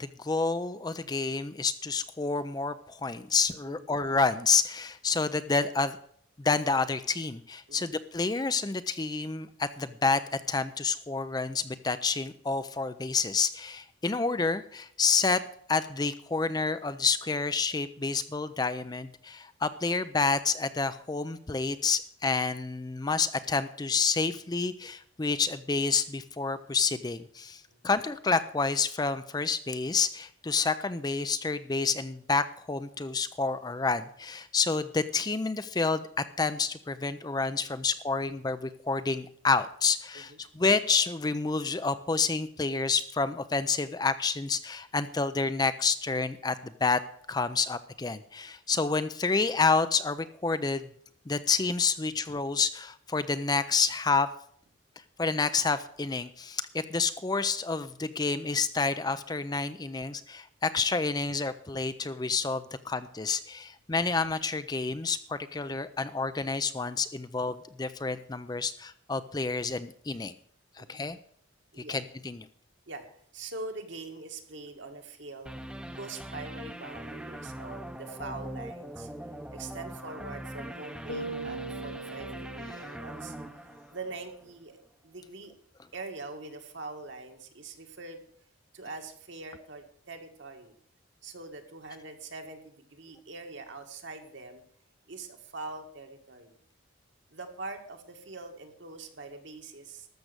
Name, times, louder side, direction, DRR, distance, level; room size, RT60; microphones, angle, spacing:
voice 1, 0.2-6.0 6.4-15.4 15.7-47.0 47.3-50.8 51.3-54.3 55.2-70.3 70.8-71.2 71.9-72.5, left 4 dB, 20° left, 12 dB, 0.4 m, -29 dB
voice 2, 27.7-28.0 40.1-40.4 70.8-71.0 71.7-72.0 72.9-73.0 73.3-75.5 75.9-79.1 79.5-83.6 83.9-85.5 85.9-88.2 88.7-90.7 91.2-94.6 95.1-96.6 97.3-100.1, right 3 dB, 60° right, 4 dB, 1.9 m, -43 dB
sound 1, 75.5-84.5, right 1 dB, 5° right, 0.8 m, -42 dB
Bass guitar, 81.1-83.4, right 3 dB, 85° left, 3.1 m, -40 dB
13.5 x 6.6 x 8.0 m, 0.62 s
head